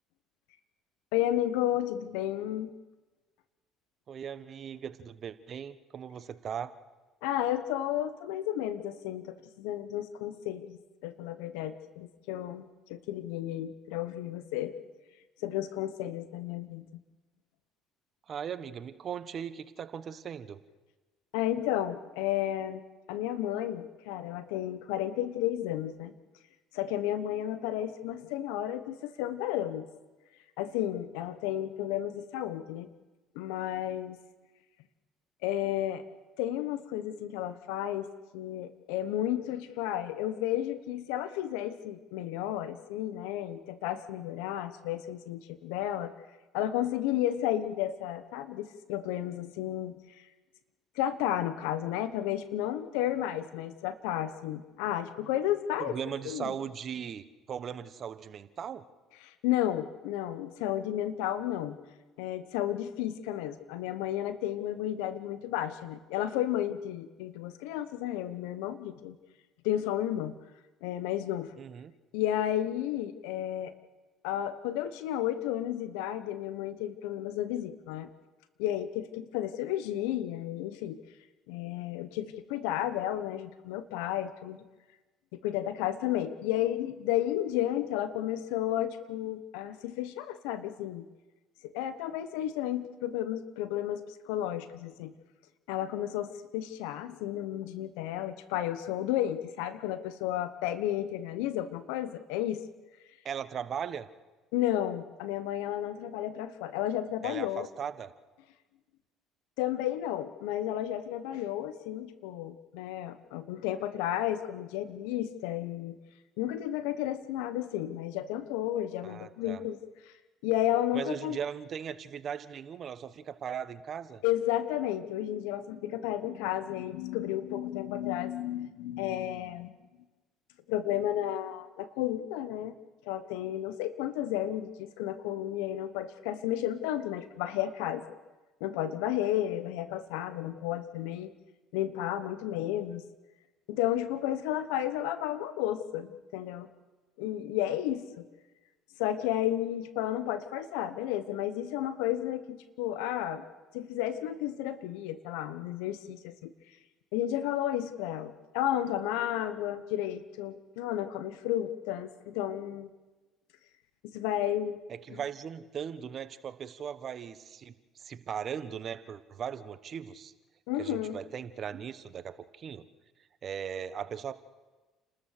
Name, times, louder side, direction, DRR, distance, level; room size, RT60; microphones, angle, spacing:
voice 1, 1.1-2.7 7.2-14.7 15.4-16.8 21.3-22.8 23.1-26.1 26.7-29.9 30.6-32.9 33.3-34.2 35.4-36.0 36.4-38.1 38.3-46.1 46.5-50.2 51.0-55.9 56.2-56.5 59.2-61.8 62.2-69.2 69.6-70.3 70.8-71.5 72.1-73.7 74.2-78.1 78.6-81.0 81.5-84.6 85.4-91.1 91.6-95.1 95.7-102.6 104.5-107.7 109.6-116.0 116.4-119.8 120.0-120.1 120.4-121.4 124.2-129.7 130.7-132.7 133.1-138.0 138.6-141.3 141.7-143.0 143.7-146.7 147.2-148.2 149.0-153.4 153.7-156.5 157.1-162.9 164.0-164.8 165.1-165.2 170.7-171.2, left 12 dB, 85° left, 13 dB, 1.1 m, -32 dB
voice 2, 4.1-6.7 18.3-20.6 55.8-58.9 71.6-71.9 103.2-104.1 107.2-108.1 119.0-119.6 120.9-124.2 164.9-170.3 170.8-172.8 173.4-174.3, right 8 dB, 50° right, 13 dB, 1.1 m, -38 dB
29.5 x 13.5 x 6.7 m, 1.2 s
supercardioid pair, 85°, 0 cm